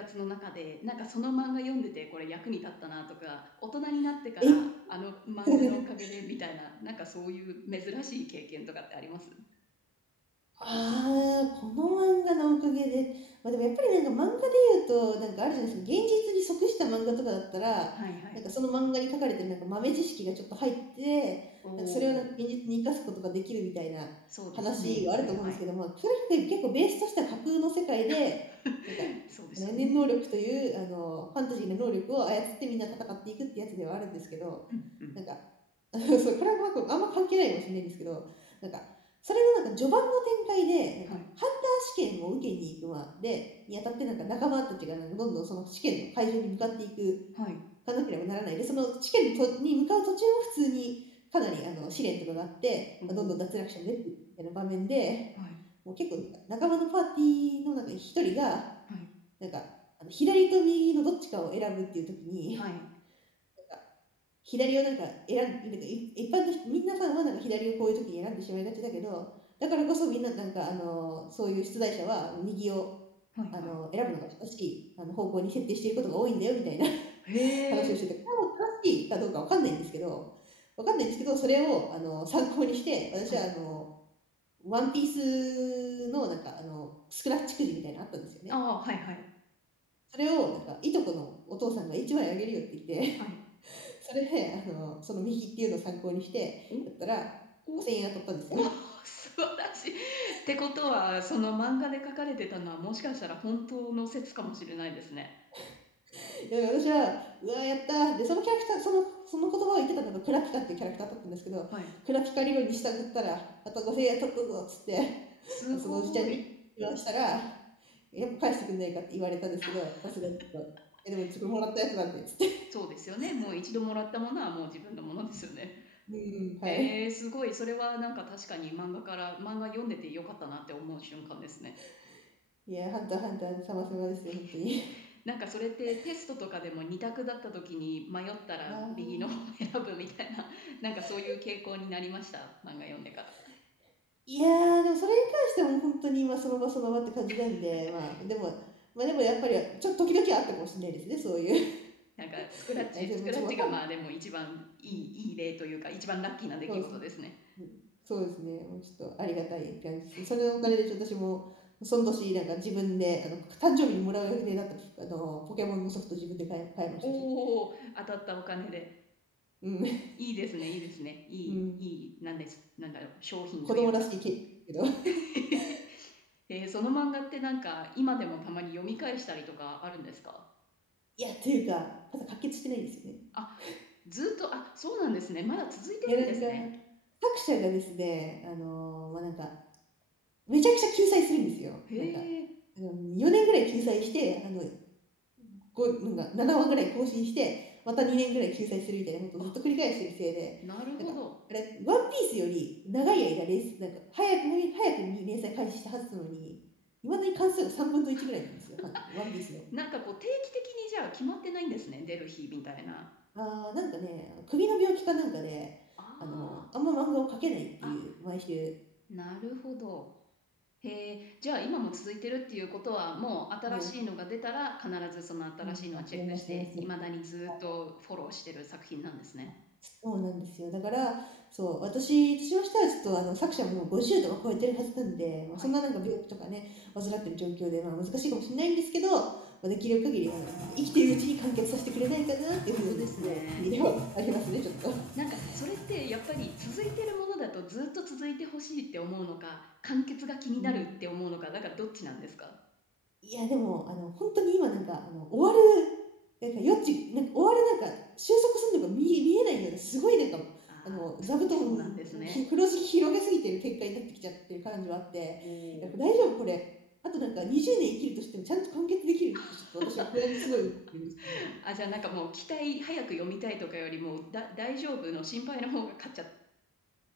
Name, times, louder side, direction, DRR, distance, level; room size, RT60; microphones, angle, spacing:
voice 1, 0.0-3.4 3.7-4.6 4.9-8.7 8.9-9.3 18.0-18.4 21.6-22.3 24.3-25.6 28.1-28.2 28.8-30.1 34.7-35.2 41.1-41.2 47.4-47.6 53.0-53.4 55.4-55.5 58.9-59.1 62.5-62.8 73.3-73.8 77.3-77.9 83.3-83.4 88.5-89.2 93.2-93.4 96.7-96.8 97.7-97.8 98.5-105.3 111.7-111.9 115.5-116.4 119.6-120.2 121.1-121.3 122.7-126.0 126.7-131.7 134.3-134.6 134.9-143.5 147.3-147.6 148.0-148.2 152.2-157.3 160.1-160.3 167.0-168.9 170.2-173.9 175.0-175.6 175.9-176.2 176.5-180.3 183.3-183.7 184.1-186.7 191.9-192.4 199.4-199.5 200.6-201.4 208.2-208.3 209.1-213.1 216.0-216.6 217.8-217.9 219.1-220.1 220.8-229.5 235.5-235.7 242.7-243.6 245.2-252.5 260.7-262.4 265.4-266.0 269.3-269.9 270.1-270.6 271.2-276.3, left 3 dB, 25° left, 5 dB, 0.5 m, -37 dB
voice 2, 5.5-6.1 10.6-17.9 18.5-21.4 21.8-24.1 24.5-28.3 29.6-32.9 33.3-34.6 35.3-35.4 35.9-38.6 39.2-41.1 41.4-43.4 43.7-47.1 47.9-50.9 51.3-52.8 53.1-53.9 54.4-55.2 56.0-58.6 59.4-59.6 60.0-62.6 64.5-69.2 69.6-72.8 73.5-77.1 77.4-78.0 78.3-80.2 80.9-83.8 84.6-88.5 90.1-92.6 92.9-93.2 93.7-96.5 97.0-97.2 97.9-98.6 100.3-100.4 105.5-105.7 106.1-111.6 112.1-113.4 113.7-115.1 115.4-116.4 116.8-117.5 118.1-119.9 120.2-120.6 121.0-122.6 123.2-123.3 126.1-126.9 131.8-132.2 132.7-135.0 138.7-139.4 141.0-141.3 144.3-148.5 149.0-151.8 152.5-153.8 154.9-155.1 156.7-157.0 157.6-157.8 158.1-161.4 161.8-164.6 165.0-167.0 169.6-170.1 171.5-171.8 173.7-174.3 174.7-175.1 175.5-175.6 181.2-181.9 182.3-183.2 183.6-183.7 186.1-186.7 187.2-189.5 190.5-192.1 192.8-194.7 195.4-197.5 197.9-200.5 201.5-206.5 207.0-208.8 209.1-209.6 213.4-215.7 216.2-218.7 223.7-223.9 225.6-226.7 227.5-227.6 230.0-245.0 250.6-250.8 253.2-255.9 256.4-260.4 260.8-265.3 265.9-266.6 267.1-269.4 270.1-271.5, right 2 dB, 15° right, 3 dB, 0.7 m, -30 dB
sound 1, 240.2-247.1, right 2 dB, 45° right, 0.8 m, -44 dB
4.8 x 3.9 x 2.7 m, 0.73 s
wide cardioid pair, 40°, 39 cm